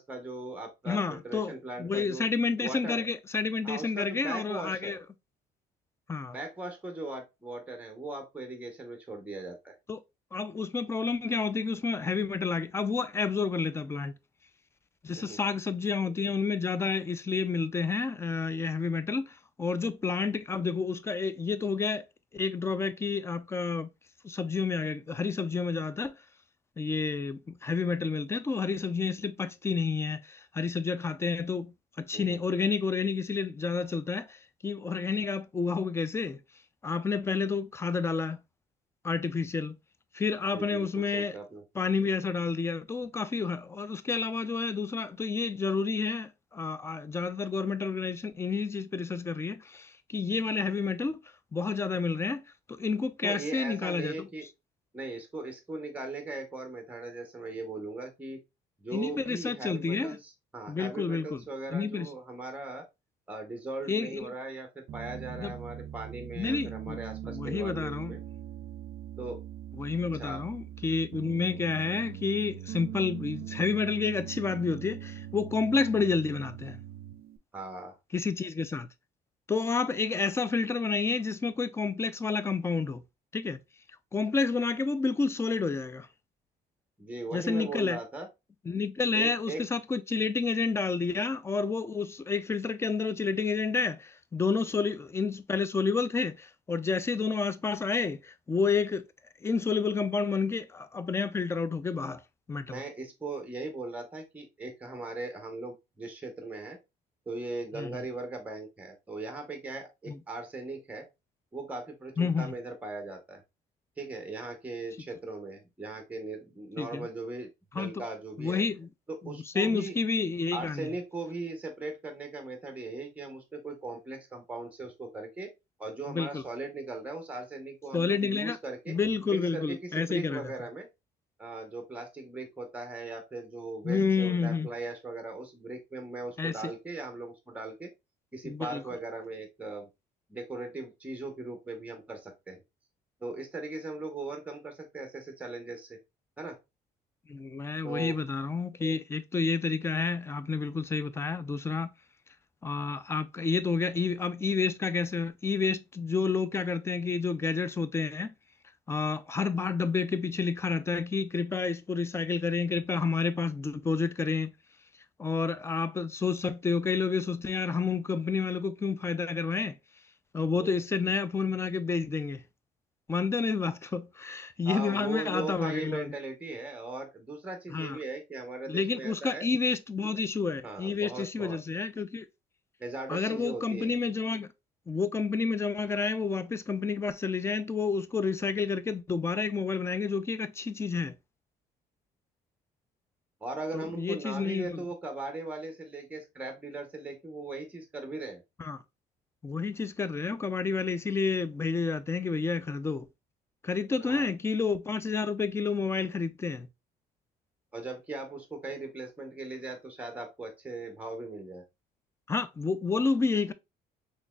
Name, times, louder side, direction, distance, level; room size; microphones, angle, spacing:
voice 1, 0.0-2.3 2.6-3.1 3.6-5.0 6.3-9.7 15.1-15.4 32.1-32.4 40.5-41.6 53.2-54.5 54.9-58.4 58.8-62.8 63.3-68.2 69.2-69.4 70.2-70.4 77.5-78.0 87.0-88.3 89.1-89.6 94.8-94.9 102.7-106.8 107.3-111.1 111.5-113.4 114.0-117.5 117.7-118.6 119.1-120.0 120.5-125.5 125.8-128.9 129.3-130.9 131.4-137.9 138.3-139.9 140.3-142.6 143.2-146.0 146.4-146.6 147.8-148.2 170.5-170.8 174.6-179.5 180.6-181.6 182.8-183.9 193.4-198.4 204.0-204.3 207.7-211.6, right 2 dB, 10° right, 0.8 m, -39 dB
voice 2, 0.9-1.5 1.8-5.0 6.1-6.4 9.9-10.0 10.3-14.1 15.0-22.0 22.3-23.9 24.2-26.1 26.8-36.4 36.8-38.4 39.0-39.7 40.1-41.4 41.7-51.2 51.5-52.4 52.7-54.3 58.9-60.2 60.7-61.4 61.7-62.1 63.9-64.3 65.3-65.5 66.4-67.0 67.2-68.2 69.8-76.8 78.1-78.9 79.5-83.0 83.3-83.6 84.1-86.1 87.3-88.0 88.7-99.0 99.4-102.2 102.5-102.8 107.7-108.0 110.1-110.2 112.2-112.5 116.8-117.1 117.7-117.9 118.4-118.9 119.2-120.9 126.1-126.4 127.9-128.6 128.9-130.5 133.8-134.7 136.4-136.7 138.4-138.8 147.3-151.9 152.6-158.3 158.9-164.5 165.2-169.8 170.3-172.4 173.1-176.1 177.7-178.0 178.7-182.3 183.1-184.5 184.9-191.2 193.7-194.8 198.6-198.8 199.4-203.1 203.6-206.7 212.3-213.5, left 5 dB, 15° left, 0.3 m, -30 dB
Piano, 64.9-77.4, right 11 dB, 60° right, 0.5 m, -41 dB
3.9 x 3.0 x 2.3 m
cardioid pair, 110°, 17 cm